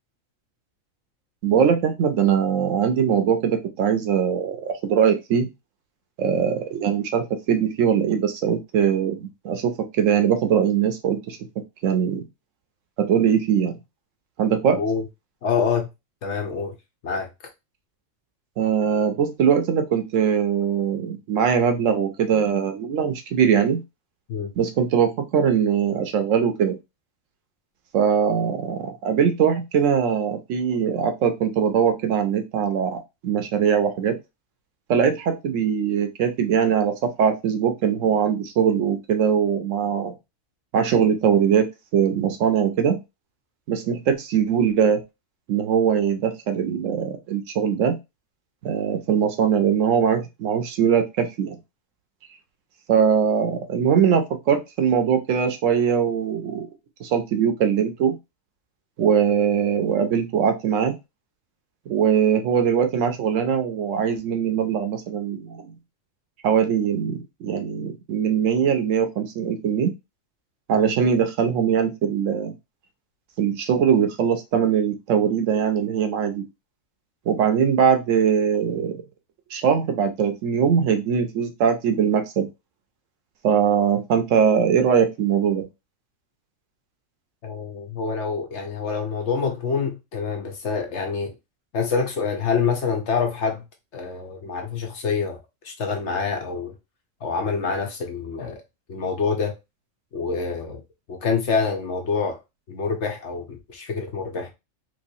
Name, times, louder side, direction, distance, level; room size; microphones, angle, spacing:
voice 1, 1.4-5.5 6.2-11.4 11.8-12.2 13.0-13.7 14.4-14.8 18.6-23.8 24.6-26.8 27.9-34.2 34.9-40.1 40.7-43.0 43.7-45.0 45.5-48.0 48.6-51.6 52.9-56.7 57.0-58.2 59.0-61.0 61.9-65.7 66.4-69.9 70.7-72.5 73.4-76.4 77.3-79.0 79.5-82.5 83.4-85.7, right 7 dB, 70° right, 0.9 m, -21 dB
voice 2, 15.4-15.9 16.2-16.7 17.0-17.3 24.3-24.5 70.7-70.9 87.4-91.3 91.7-93.6 93.9-95.4 95.6-96.7 97.2-98.6 98.9-99.5 100.1-100.8 101.1-102.4 102.7-104.5, left 5 dB, 60° left, 1.0 m, -26 dB
3.1 x 3.0 x 2.7 m
omnidirectional pair, 1.4 m